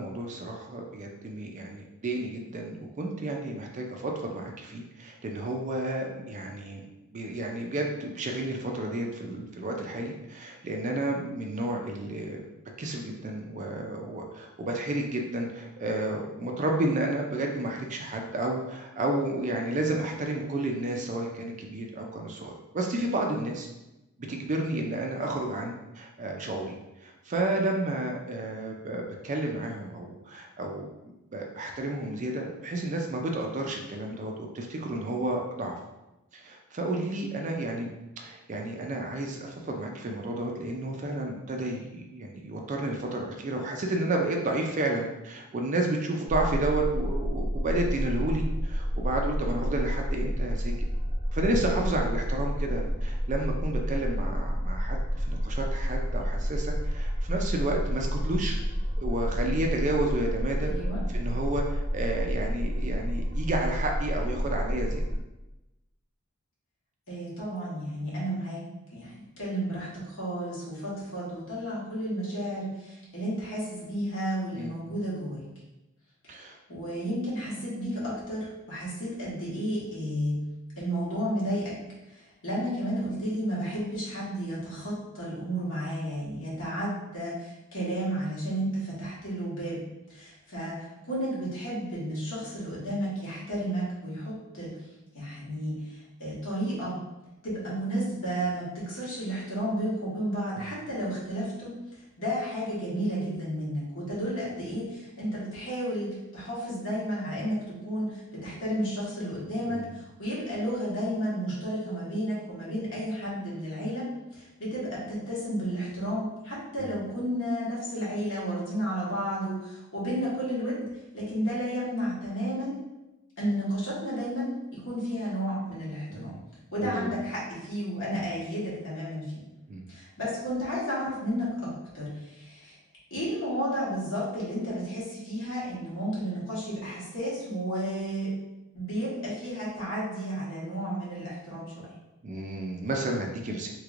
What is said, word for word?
موضوع الصراحة بجد م يعني مضايقني جدًا، وكنت يعني محتاج أفضفض معاكِ فيه، لإن هو يعني ب يعني بجد شاغلني الفترة ديّة في ال في الوقت الحالي، لإن أنا من النوع اللي باتكسف جدًا و و وباتحرج جدًا، آآ متربي إن أنا بجد ما احرجش حد أو أو يعني لازم أحترم كل الناس سواء كان الكبير أو كان الصغير، بس في بعض الناس بتجبرني إن أنا أخرج عن آآ شعوري، فلمّا آآ ب باتكلم معاهم أو أو ب باحترمهم زيادة، بحيث الناس ما بتقدّرش الكلام دوّة وبتفتكره إن هو ضعف. فقولي لي أنا يعني يعني أنا عايز أفضفض معاكِ في الموضوع دوّة، لإن هو فعلًا ابتدى ي يعني يوتّرني الفترة الأخيرة، وحسيت إن أنا بقيت ضعيف فعلًا، والناس بتشوف ضعفي دوّة و و وبدأت تنقله لي، وباقعد أقول طَب أنا هافضل لحد إمتى ساكت؟ فأنا نفسي أحافظ على الاحترام كده لمّا أكون باتكلم مع مع حد في نقاشات حادة وحساسة، وفي نفس الوقت ما اسكتلوش واخلّيه يتجاوز ويتمادى أيوه. في إن هو آآ يعني يعني ييجي على حقي أو ياخد عليّا زيادة. آآ طبعًا يعني أنا معاك، يعني اتكلّم براحتك خالص وفضفض وطلّع كل المشاعر اللي أنت حاسس بيها واللي إمم. موجودة جواك. ويمكن حسّيت بيك أكتر وحسّيت قد إيه آآ الموضوع مضايقك، لمّا كمان قُلت لي ما باحبّش حد يتخطّى الأمور معايا، يتعدّى كلام علشان أنت فتحت له باب. فكونك بتحب إن الشخص اللي قدامك يحترمك ويحط يعني آآ طريقة تبقى مناسبة ما بتكسرش الاحترام بينكم وبين بعض حتى لو اختلفتوا، ده حاجة جميلة جدًا منك، وتدل قد إيه أنت بتحاول تحافظ دايمًا على إنك تكون بتحترم الشخص اللي قدامك، ويبقى لغة دايمًا مشتركة ما بينك وما بين أي حد من العيلة، بتبقى بتتسم بالاحترام حتى لو كنا نفس العيلة واخدين على بعض و وبيننا كل الوِد، لكن ده لا يمنع تمامًا إن نقاشاتنا دايمًا يكون فيها نوع من الاحترام، وده بالضبط. عندك حق فيه وأنا أأيّدك تمامًا فيه. إمم. بس كنت عايزة أعرف منّك أكتر، إيه المواضع بالضبط اللي أنت بتحس فيها إن ممكن النقاش يبقى حساس وبيبقى فيها تعدّي على نوع من الاحترام شوية؟ إمم، مثلًا هادّيكِ مثال.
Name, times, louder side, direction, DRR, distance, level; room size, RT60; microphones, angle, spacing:
voice 1, 0.0-6.8 7.1-12.4 12.8-23.7 24.3-26.7 27.0-30.9 31.3-35.8 36.3-37.9 38.2-50.7 51.3-58.6 59.0-60.7 61.1-65.0 74.5-74.7 76.3-76.6 100.6-100.7 109.6-110.0 116.8-117.0 126.1-126.4 126.8-127.1 128.1-128.3 129.7-129.8 142.2-143.7, right 2 dB, 35° right, 1 dB, 0.4 m, -31 dB
sound 1, 46.3-65.2, equal, 25° left, 0.6 m, -29 dB
voice 2, 60.7-61.0 67.1-68.6 68.9-75.4 76.7-80.4 80.8-81.8 82.1-94.8 95.1-97.0 97.4-101.8 102.2-114.0 114.3-120.9 121.1-122.8 123.4-126.4 126.7-129.4 129.9-132.8 133.1-138.3 138.7-141.9, equal, 60° left, -7 dB, 1.4 m, -32 dB
3.3 x 3.2 x 2.4 m, 0.97 s
head